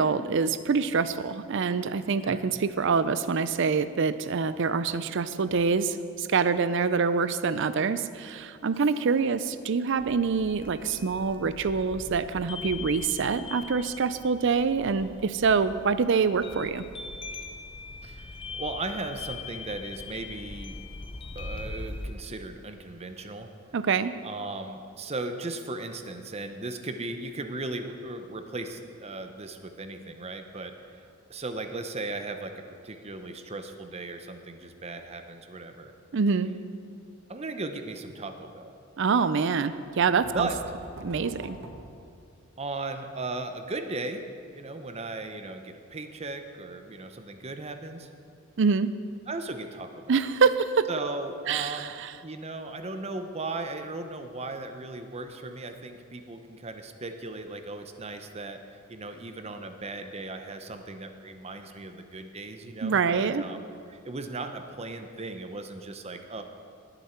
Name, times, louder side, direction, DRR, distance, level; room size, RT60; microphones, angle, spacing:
voice 1, 0.0-16.9 23.7-24.1 36.1-36.6 39.0-40.5 41.0-41.6 48.6-48.9 50.1-50.8 51.5-52.1 62.8-63.4, right 5 dB, 65° right, 13 dB, 0.5 m, -25 dB
sound 1, 10.0-22.1, left 3 dB, 25° left, 0.6 m, -41 dB
voice 2, 18.0-20.8 21.3-23.5 24.2-35.9 37.3-38.7 40.2-40.6 42.6-44.2 44.5-48.1 49.3-50.2 50.9-51.9 52.2-66.4, right 2 dB, 30° right, 7 dB, 0.7 m, -37 dB
sound 2, 39.9-42.8, right 1 dB, 80° right, 1.2 m, -45 dB
20.5 x 6.9 x 4.4 m, 2.3 s
head